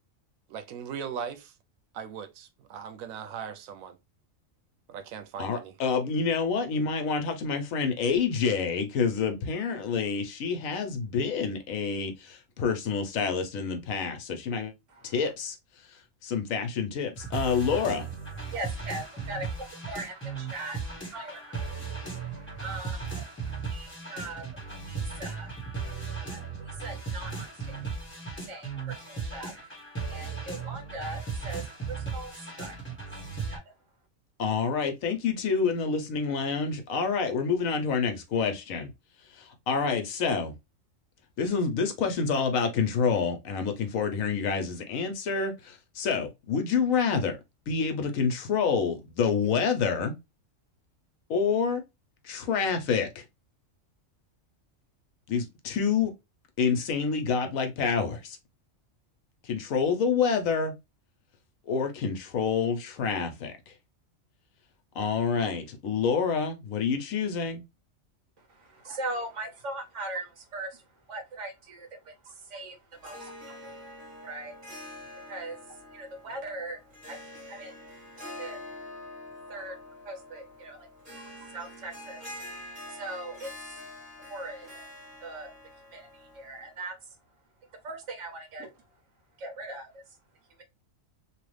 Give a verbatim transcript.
Like in real life, I would. I'm gonna hire someone, but I can't find uh, any. Uh, you know what? You might want to talk to my friend A J, because apparently she has been a personal stylist in the past, so she might tips, some fashion tips. Uh, Laura. Yes, yes. We've got a couple more in the chat. Um, uh, Lisa, Lisa not on stage saying personal chef. And Yolanda says personal stylist. Got it. All right. Thank you, two, in the listening lounge. All right. We're moving on to our next question. All right. So this is this question's all about control, and I'm looking forward to hearing you guys' answer. So, would you rather be able to control the weather or traffic? These two insanely godlike powers. Control the weather or control traffic. All right, Laura, what are you choosing? So my thought pattern was first, what could I do that would save the most money, right? Because, you know, the weather, I, I'm in the third coast, of the, you know, like South Texas, so it's horrid, the, the humidity here, and that's like the first thing I want to get get rid of is the humidity.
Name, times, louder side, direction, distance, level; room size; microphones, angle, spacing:
voice 1, 0.5-1.5 1.9-4.0 4.9-5.8, right 7 dB, 85° right, 1.0 m, -39 dB
voice 2, 5.4-14.7 15.0-15.6 16.2-18.1 34.4-38.9 39.7-40.5 41.4-47.4 47.7-50.1 51.3-51.8 52.2-53.2 55.3-56.1 56.6-58.4 59.5-60.7 61.7-63.5 65.0-67.6, left 5 dB, 80° left, 1.1 m, -27 dB
voice 3, 14.9-15.3 18.4-24.5 24.9-25.5 26.1-27.7 28.4-29.5 30.1-32.8 33.2-33.7 68.4-73.9 74.2-74.6 75.3-77.2 77.5-77.9 78.4-78.6 79.4-79.8 80.0-80.9 81.2-82.2 82.9-83.8 84.3-84.8 85.2-85.5 85.9-87.2 87.8-88.8 89.4-90.2, right 2 dB, 65° right, 1.2 m, -40 dB
sound 1, 17.1-33.6, right 5 dB, 10° left, 1.2 m, -37 dB
Harp, 72.9-86.7, left 1 dB, 30° right, 1.7 m, -46 dB
3.0 x 2.4 x 3.1 m
omnidirectional pair, 1.4 m